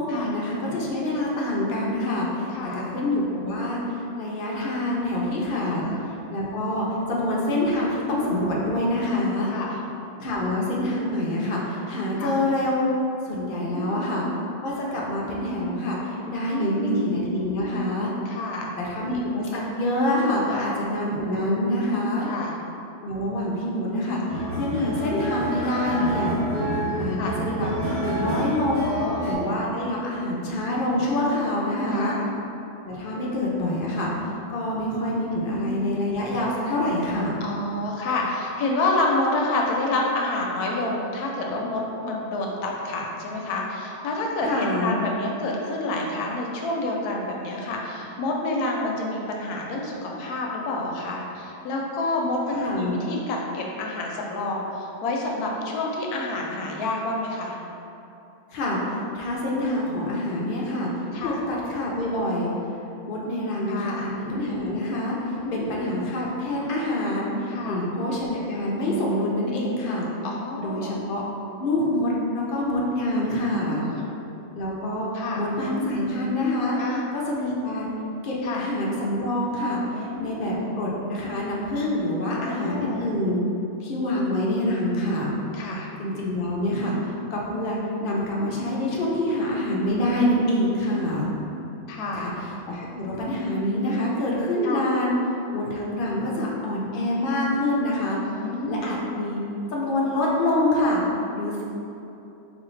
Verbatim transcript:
กันนะคะก็จะใช้เวลาต่างกันค่ะค่ะอาจจะขึ้นอยู่กับว่าระยะทางแถวที่ขาดแล้วก็จำนวนเส้นทางที่ต้องสำรวจด้วยนะคะค่ะค่ะแล้วเส้นทางไหนอะค่ะหาเจอค่ะเร็วส่วนใหญ่แล้วอะค่ะก็จะกลับมาเป็นแถวค่ะได้ในไม่กี่นาทีนะคะค่ะแต่ถ้ามีอุปสรรคเยอะอะค่ะก็อาจจะนานกว่านั้นนะคะค่ะแล้วระหว่างที่มุดนะคะยังหาเส้นทางไม่ได้เนี่ยอาจค่ะจะได้รับความเหนื่อยน้อยลงอ๋อหรือว่าได้รับอาหารช้าลงชั่วคราวนะคะค่ะแต่ถ้าไม่เกิดบ่อยอะค่ะก็ไม่ค่อยมีผลอะไรในระยะยาวสักเท่าไหร่ค่ะ อ๋อค่ะเห็นว่ารังมดอะค่ะจะได้รับอาหารน้อยลงถ้าเกิดว่ามดมันโดนตัดขาดใช่ไหมคะแล้วถ้าเกิดค่เหตุการณ์แบบะ เนี้ยเกิดขึ้นหลายครั้งในช่วงเดียวกันแบบเนี้ยค่ะมดในรังมันจะมีปัญหาเรื่องสุขภาพหรือเปล่าอะคะแล้วก็มดมันค่ะ จะมีวิธีกักเก็บอาหารสำรองไว้สำหรับช่วงที่อาหารหายากบ้างไหมคะค่ะถ้าเส้นทางของอาหารเนี่ยค่ะถูกค่ะตัดขาดบ่อยๆมดในรังอะค่ะอาจมีปัญหานะคะเป็นปัญหาขาดแคลนอาหารหรือค่ะโภชนาการไม่สมดุลนั่นเองค่ะอ๋อโดยเฉพาะลูกมดแล้วก็มดงานค่ะอืมแล้วก็ค่ะมดบางสายพันธุ์นะคะอาก็จะมีการเก็บอาค่ะหารสำรองค่ะในแบบกรดนะคะน้ำผึ้งหรือว่าอาหารอื่นๆที่วางไว้ในรังค่ะ ค่ะจริงๆแล้วเนี่ยค่ะก็เพื่อนำกลับมาใช้ในช่วงที่หาอาหารไม่ได้นั่นเองค่ะค่ะค่ะแต่หากเกิดว่าปัญหานี้นะคะเกิดขึ้นนานมดทั้งรังก็จะอ่อนแอมากขึ้นนะคะอืมและอาจมีจำนวนลดลงค่ะหรือ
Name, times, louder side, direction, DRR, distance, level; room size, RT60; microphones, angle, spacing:
voice 1, 0.0-9.5 10.2-12.9 13.2-14.3 14.6-18.1 18.8-22.3 23.0-24.2 24.6-26.4 26.9-28.9 29.2-32.2 32.9-34.1 34.5-37.4 44.4-45.0 52.5-53.0 58.5-60.9 61.2-62.5 63.1-70.1 70.6-71.2 71.6-73.8 74.5-75.1 75.4-76.8 77.1-77.9 78.2-83.4 83.8-85.3 86.0-91.3 92.1-92.3 92.7-95.1 95.5-98.2 98.7-99.4 99.7-101.0 101.3-101.6, left 1 dB, 65° left, -4 dB, 0.5 m, -26 dB
voice 2, 2.5-2.9 5.5-6.0 9.0-9.8 12.2-12.3 13.6-14.0 16.5-17.1 18.3-18.7 20.5-20.7 22.2-22.6 25.6-26.1 27.1-27.3 28.8-29.5 31.9-32.2 33.5-33.6 35.3-35.9 37.4-57.6 61.1-61.4 63.7-64.1 65.3-65.8 67.5-67.8 70.2-70.9 73.7-74.1 75.1-75.4 76.8-77.0 78.4-78.6 79.9-80.4 82.4-83.0 85.5-85.9 90.7-91.1 91.9-92.3 94.6-94.8 98.3-98.9, left 2 dB, 85° left, -1 dB, 1.1 m, -29 dB
sound 1, 24.3-29.3, right 1 dB, 60° right, 0.4 m, -28 dB
4.1 x 2.6 x 3.1 m, 2.8 s
omnidirectional pair, 1.6 m